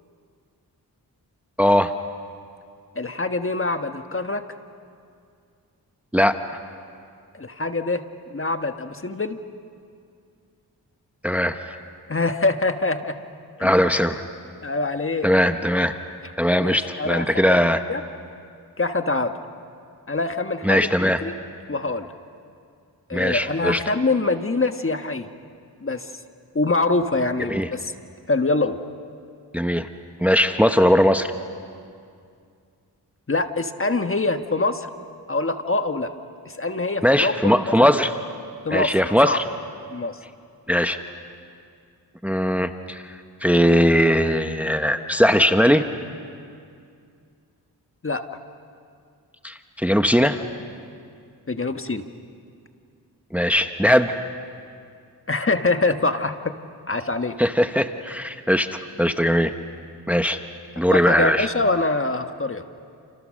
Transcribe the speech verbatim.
اه. الحاجة دي معبد الكرنك؟ لا. الحاجة دي معبد أبو سمبل؟ تمام. اه ده وسام. عيب عليك. تمام تمام. تمام قشطة، لا أنا انت كده. أسألك حاجة كده احنا تعادل. أنا هخمن حاجة ماشي تمام. دلوقتي وهقول لك. آه، ماشي أنا قشطة. هخمن مدينة سياحية بس، ومعروفة يعني جميل. بس. حلو، يلا قول. جميل. ماشي، في مصر ولا بره مصر؟ لا، اسألني هي في مصر أقول لك أه أو لا. اسألني هي في ماشي، في, مصر م... في مصر. في ماشي هي مصر، في مصر. صح. في مصر. ماشي. مم. في في الساحل الشمالي. لا. في جنوب سيناء. في جنوب سيناء. ماشي، دهب. صح. عاش عليك. قشطة قشطة، جميل. ماشي. دوري بقى اختار يا يا باشا. باشا وأنا أختار يلا.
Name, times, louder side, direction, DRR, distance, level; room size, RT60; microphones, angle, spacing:
voice 1, 1.6-1.9 6.1-6.4 11.2-11.7 13.6-14.2 15.2-16.0 16.4-17.8 20.6-21.2 23.1-23.8 27.5-27.7 29.5-29.9 30.2-31.3 37.0-38.1 38.7-39.4 40.7-41.0 42.2-45.8 49.4-50.4 53.3-54.2 57.4-59.5 60.1-60.4 60.8-61.5, equal, 5° right, 7 dB, 1.1 m, -19 dB
voice 2, 2.9-4.5 7.3-8.0 8.3-9.4 12.1-13.2 13.6-13.7 14.6-15.3 16.6-17.4 17.9-18.0 18.8-19.4 20.1-20.9 21.2-21.3 21.7-22.1 23.1-25.3 25.8-26.1 26.5-27.9 28.3-28.8 33.3-34.9 35.3-36.1 36.4-37.7 38.6-38.9 39.2-39.4 39.9-40.2 48.0-48.3 51.5-52.0 55.3-56.6 56.9-57.4 60.9-62.6, left 3 dB, 30° left, 7 dB, 1.4 m, -24 dB
29.5 x 28.5 x 6.5 m, 2.3 s
cardioid pair, 55°, 40 cm